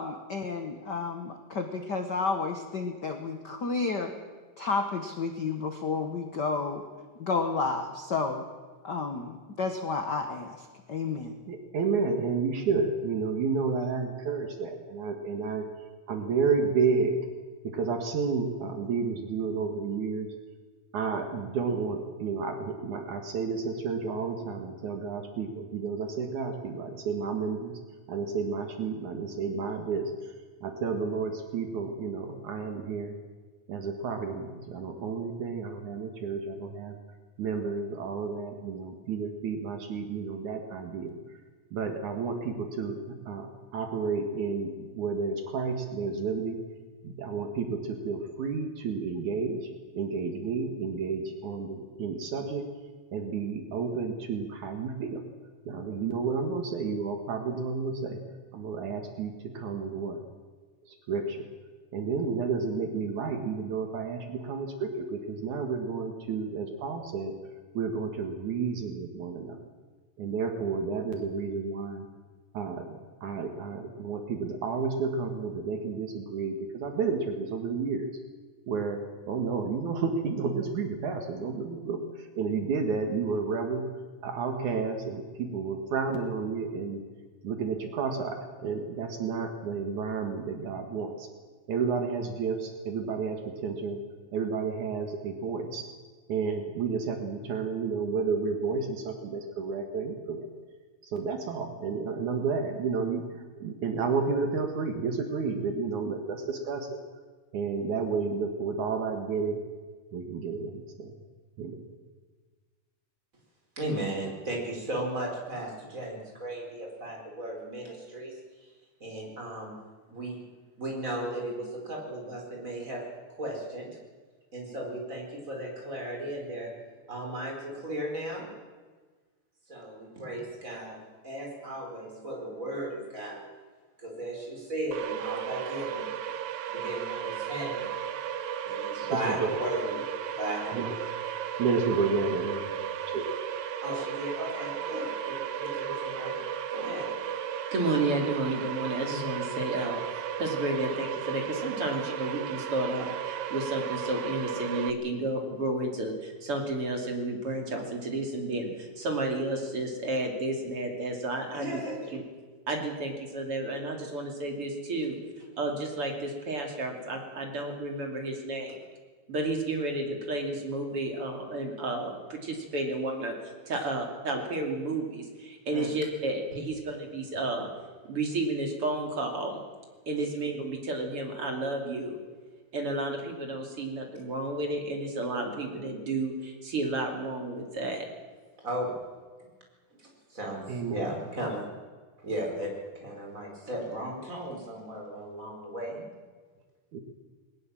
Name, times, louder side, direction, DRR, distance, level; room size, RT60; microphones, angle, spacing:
voice 1, 0.0-4.1 4.6-6.8 7.2-8.4 8.8-11.4, left 4 dB, 50° left, 6 dB, 1.3 m, -31 dB
voice 2, 11.5-15.6 16.1-17.2 17.6-20.3 20.9-27.7 28.1-30.3 30.6-33.1 33.7-37.0 37.4-41.2 41.7-46.6 47.0-52.7 53.1-55.2 55.7-58.2 58.5-60.2 60.9-61.5 61.9-67.3 67.7-69.6 70.2-72.1 72.5-78.1 78.7-79.0 79.3-83.8 84.2-87.0 87.4-91.3 91.7-94.0 94.3-95.9 96.3-100.5 101.0-103.2 103.6-107.0 107.5-109.6 110.1-111.1 111.6-111.8 139.0-139.5 140.7-140.9 141.6-142.8 143.1-143.2 190.7-191.0 196.9-197.0, right 5 dB, 65° right, 5 dB, 3.1 m, -31 dB
voice 3, 113.8-118.7 119.0-119.7 120.1-120.4 120.8-123.0 123.3-124.0 124.5-126.7 127.1-128.5 129.7-133.5 134.0-136.1 136.7-137.9 138.6-140.1 140.3-141.0 143.8-146.4 146.7-147.1 161.5-162.2 175.7-175.9 188.6-189.0 189.4-189.5 190.0-191.7 192.2-196.0, right 1 dB, 25° right, 0 dB, 5.0 m, -36 dB
sound 1, 134.9-154.9, right 9 dB, 85° right, 2.8 m, -35 dB
voice 4, 147.7-150.0 150.4-161.8 162.1-162.2 162.7-165.2 165.6-168.8 169.3-173.3 173.7-177.7 178.1-179.6 180.1-182.2 182.7-188.1, right 2 dB, 45° right, 2 dB, 3.5 m, -32 dB
21.0 x 19.5 x 7.6 m, 1.4 s
omnidirectional pair, 3.8 m